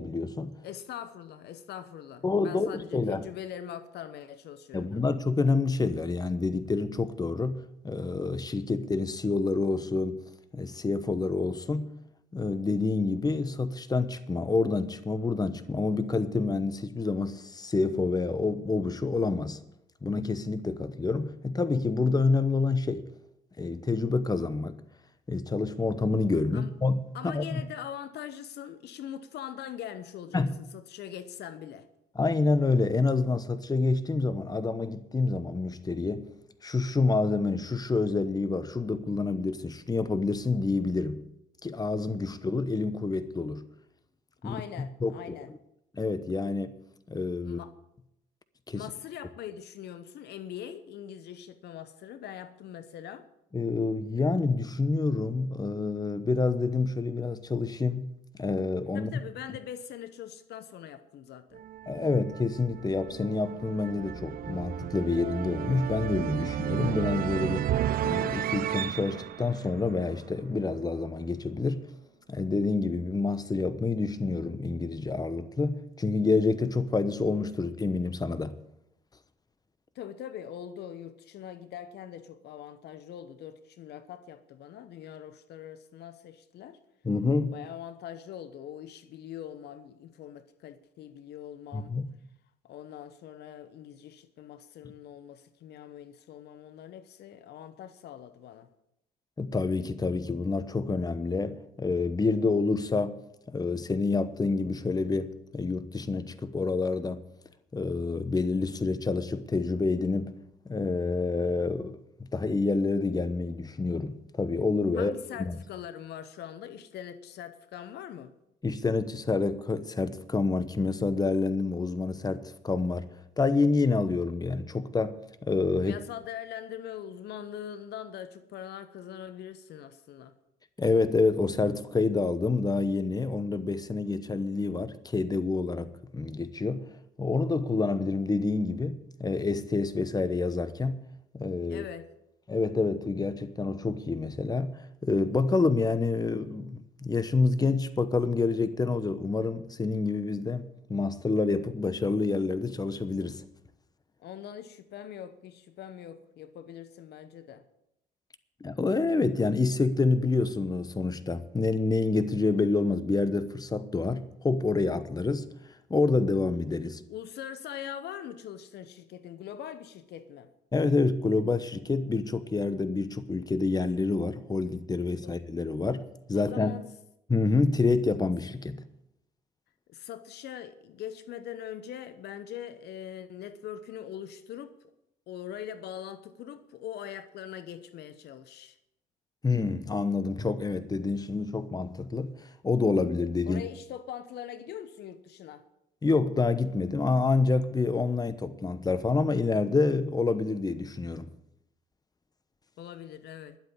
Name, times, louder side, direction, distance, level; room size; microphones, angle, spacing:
voice 1, 0.0-0.6 2.2-3.2 4.7-7.6 7.8-10.2 10.5-12.0 12.3-19.6 20.0-23.1 23.6-24.8 25.3-27.6 30.3-30.5 32.1-36.3 36.6-41.2 41.6-43.6 44.4-45.2 45.9-46.8 47.1-47.6 48.7-48.9 53.5-58.1 58.4-59.1 61.9-67.7 68.0-71.8 72.3-78.6 87.0-87.6 91.7-92.1 99.4-103.2 103.5-107.2 107.7-110.3 110.7-112.0 112.3-115.1 115.4-115.6 118.6-123.1 123.4-126.0 130.8-136.8 137.2-141.0 141.3-141.9 142.5-144.7 145.0-153.4 158.6-165.5 165.9-167.0 170.7-176.0 176.3-176.8 177.3-178.8 189.4-193.6 196.0-201.3, left 3 dB, 20° left, 1.0 m, -28 dB
voice 2, 0.6-5.0 26.5-26.7 27.1-31.9 44.4-45.5 47.4-47.7 48.7-53.3 58.9-61.6 79.9-86.8 87.5-92.0 92.6-98.7 114.9-118.3 125.8-130.3 141.7-142.1 154.2-157.6 167.1-170.5 175.2-175.3 176.3-176.9 179.9-184.7 185.3-188.8 193.5-195.6 202.8-203.6, left 10 dB, 60° left, 0.9 m, -42 dB
sound 1, 61.5-70.6, right 11 dB, 50° right, 0.6 m, -33 dB
11.5 x 8.1 x 8.3 m
hypercardioid pair, 55°, 19 cm